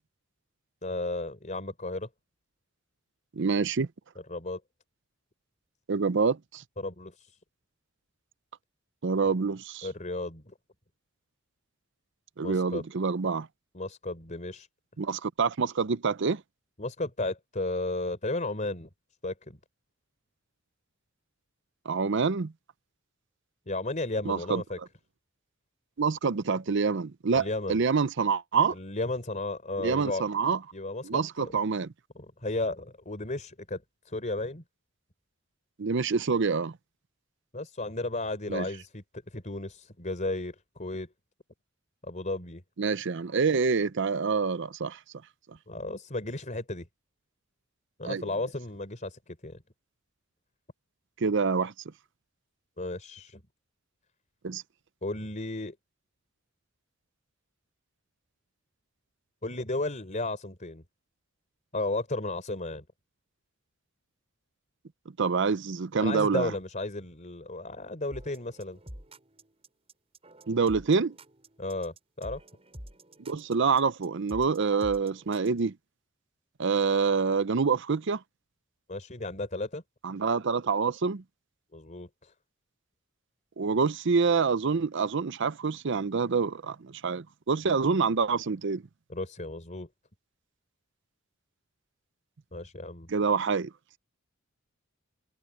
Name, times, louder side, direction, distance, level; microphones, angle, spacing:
voice 1, 0.8-2.1 4.3-4.6 6.8-7.4 9.8-10.5 12.4-12.8 13.7-14.7 16.8-18.9 19.2-19.6 23.7-24.8 27.3-27.8 28.7-30.2 30.7-31.5 32.2-34.6 37.5-41.1 42.0-42.6 45.7-46.9 48.0-49.6 52.8-53.4 55.0-55.8 59.4-60.8 61.7-62.8 66.0-68.8 71.6-72.4 78.9-79.8 81.7-82.3 89.1-89.9 92.5-93.1, left 2 dB, 35° left, 3.9 m, -34 dB
voice 2, 3.3-3.9 5.9-6.6 9.0-9.9 12.4-13.5 15.0-16.4 21.8-22.5 24.3-24.6 26.0-28.7 29.8-30.6 31.0-31.9 35.8-36.8 38.5-38.7 42.8-45.0 45.5-45.6 48.0-48.2 51.2-51.7 54.4-54.6 65.2-66.5 70.5-71.2 73.3-75.8 76.6-78.2 80.0-81.2 83.6-88.8 93.1-93.7, right 5 dB, 60° right, 0.6 m, -26 dB
sound 1, 68.1-75.6, right 1 dB, 30° right, 6.2 m, -48 dB
head